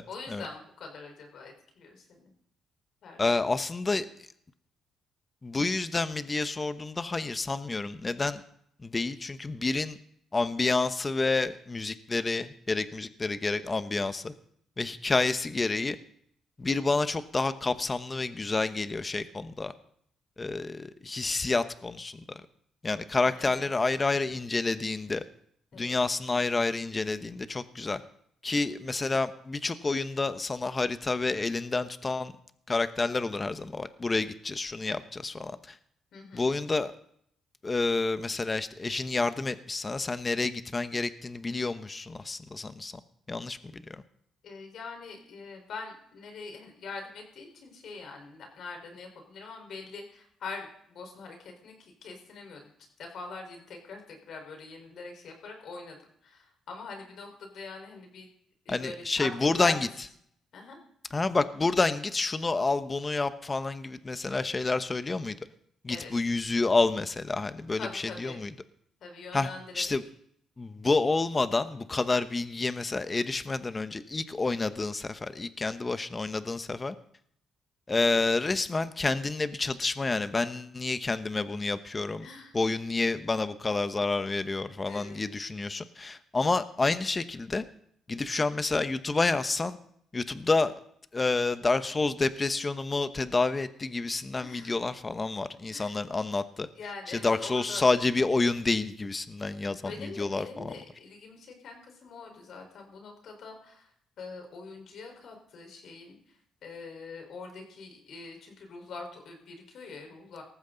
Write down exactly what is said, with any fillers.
O Evet. yüzden bu kadar acaba etkiliyor seni Ee, her şey? aslında bu yüzden mi diye sorduğumda hayır sanmıyorum. Neden değil? Çünkü birin ambiyansı ve müzikleri, gerek müzikleri gerek ambiyansı ve hikayesi gereği bir bana çok daha kapsamlı ve güzel geliyor şey konuda. Ee, hissiyat konusunda. Yani karakterleri ayrı ayrı incelediğinde, Evet. dünyasını ayrı ayrı incelediğinde çok güzel. Ki mesela birçok oyunda sana harita ve elinden tutan karakterler olur her zaman. Bak buraya gideceğiz, şunu yapacağız falan. Hı Bu hı. oyunda e, mesela işte eşin yardım etmiş sana. Sen nereye gitmen gerektiğini biliyormuşsun aslında sanırsam. Yanlış mı biliyorum? Ee, yani e, ben nereye yardım ettiği için şey yani ne- nerede ne yapabilirim ama belli her boss'un hareketini ki kestiremeiyordum. Defalarca tekrar tekrar böyle yenilerek şey yaparak oynadım. Ama hani bir noktada yani hani bir e, Hani böyle şey buradan taktikler. git. Aha. Ha bak buradan git şunu al bunu yap falan gibi mesela şeyler söylüyor muydu? Git Evet. bu yüzüğü al mesela hani böyle bir Tabii şey diyor tabii. muydu? Tabii Ha işte yönlendirebiliyor. bu olmadan bu kadar bilgiye mesela erişmeden önce ilk oynadığın sefer, ilk kendi başına oynadığın sefer eee, resmen kendinle bir çatışma yani ben niye kendime bunu yapıyorum? Bu oyun niye bana bu kadar zarar veriyor falan Evet. diye düşünüyorsun. Ama aynı şekilde gidip şu an mesela YouTube'a yazsan YouTube'da eee, Dark Souls depresyonumu tedavi etti gibisinden videolar falan var. İnsanların anlattığı. Yani İşte evet Dark Souls orada sadece bir oyun değil gibisinden yazan öyle mi? videolar Benim falan de var. ilgimi çeken kısım oydu zaten. Bu noktada e, oyuncuya kattığı şeyin e, oradaki e, çünkü ruhlar to- birikiyor ya ruhlar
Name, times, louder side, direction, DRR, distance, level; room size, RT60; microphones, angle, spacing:
voice 1, 0.1-2.3 3.0-3.2 23.2-23.7 25.7-26.0 36.1-36.5 44.4-52.7 53.0-56.0 56.2-58.3 58.6-59.9 60.5-60.8 65.9-66.1 67.7-68.4 69.0-70.0 82.2-82.6 84.9-85.3 94.4-94.8 95.7-96.0 96.7-97.8 99.8-110.4, left 4 dB, 65° left, 4 dB, 4.5 m, -43 dB
voice 2, 3.2-4.1 5.4-8.4 8.8-10.0 10.3-14.3 14.8-16.0 16.6-19.7 20.4-22.4 22.8-25.2 25.7-28.0 28.4-32.3 32.7-35.8 36.3-36.9 37.6-42.9 43.3-44.0 58.7-59.8 61.1-65.4 65.8-68.5 69.3-69.5 69.7-70.0 70.6-76.9 77.9-82.3 82.5-87.6 88.1-89.8 90.1-90.7 91.1-96.7 97.1-100.7, left 3 dB, 25° left, 11 dB, 1.0 m, -29 dB
18.5 x 14.5 x 4.0 m, 0.68 s
cardioid pair, 90°, 0 cm